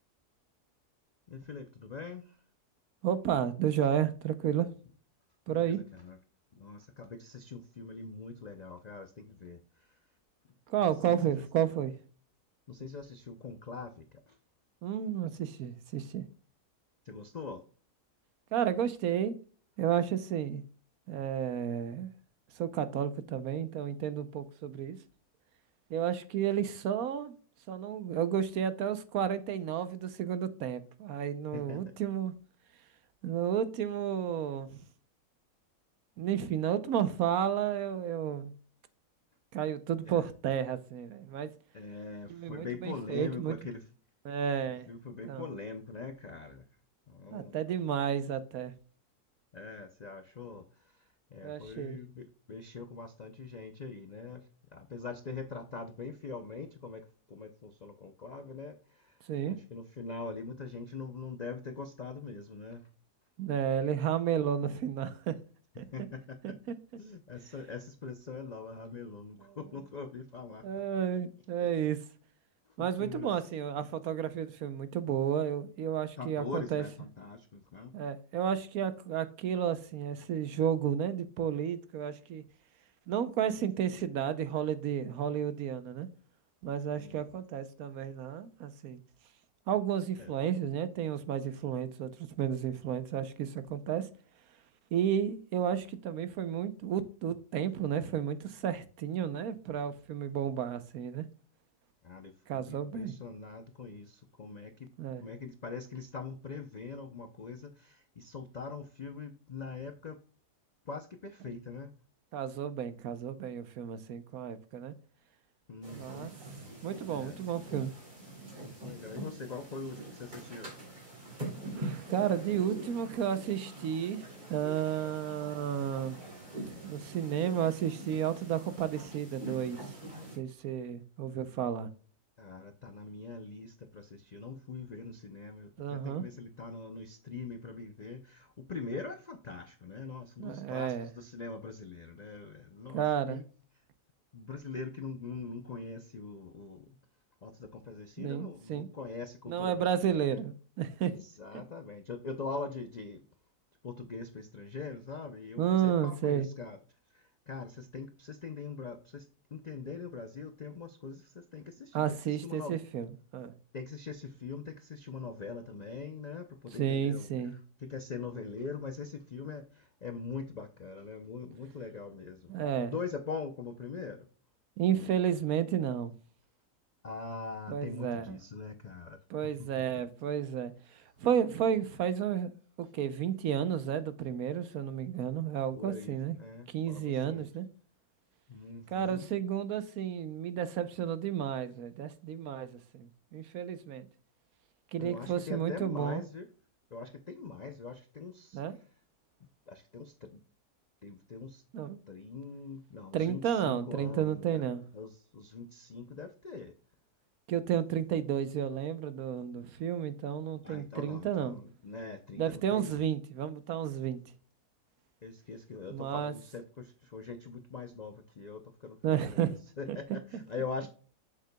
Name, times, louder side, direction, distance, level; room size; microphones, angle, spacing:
voice 1, 1.3-2.4 5.5-6.2 6.5-9.9 10.8-11.4 12.7-14.4 17.1-17.6 31.5-31.9 40.1-40.2 41.7-43.8 44.9-46.7 47.1-47.6 49.5-59.2 59.5-62.9 65.9-66.5 67.0-70.6 73.0-73.3 76.2-77.9 86.9-87.2 90.2-90.3 102.0-104.9 105.2-110.2 110.9-111.9 115.7-116.3 117.1-117.4 118.6-120.7 132.4-143.4 144.3-147.0 147.4-149.9 150.3-150.4 151.0-153.2 153.8-156.8 157.1-159.2 159.5-162.8 163.7-167.3 167.8-174.3 177.0-179.2 179.6-180.0 185.7-187.5 188.5-189.3 195.0-196.5 196.9-198.6 199.7-200.4 201.0-201.6 202.1-204.6 204.9-206.7 210.6-213.0 215.2-220.9, left 4 dB, 80° left, 0.3 m, -43 dB
voice 2, 3.0-4.7 5.5-5.8 10.7-11.9 14.8-16.3 18.5-19.3 19.8-20.6 21.1-22.1 22.6-25.0 25.9-27.3 27.7-32.3 33.2-34.7 36.2-38.5 39.5-41.5 42.3-43.5 44.2-44.9 45.2-45.5 47.3-48.7 51.4-52.0 59.3-59.6 63.4-65.3 65.8-65.9 66.4-66.7 69.4-69.6 70.6-72.0 72.8-76.8 77.9-82.4 83.1-86.1 86.6-89.0 89.7-94.1 94.9-101.3 102.5-103.1 105.0-105.2 112.3-114.9 115.9-116.3 116.8-117.9 121.7-124.2 124.5-126.2 126.8-129.9 130.4-131.9 135.8-136.2 140.4-141.1 142.9-143.4 148.2-148.9 149.5-151.1 155.6-156.5 161.9-163.1 163.3-163.5 166.8-167.5 172.5-173.0 174.8-176.1 177.7-178.4 179.3-182.5 182.8-186.4 186.7-187.7 188.9-194.1 194.9-196.2 198.5-198.8 201.7-202.0 203.1-204.8 207.5-211.6 212.4-214.2 215.9-216.3 219.0-219.6 219.9-220.0, right 9 dB, 70° right, 1.1 m, -32 dB
sound 1, 115.8-130.4, right 2 dB, 30° right, 3.0 m, -44 dB
7.5 x 6.5 x 2.2 m
omnidirectional pair, 1.6 m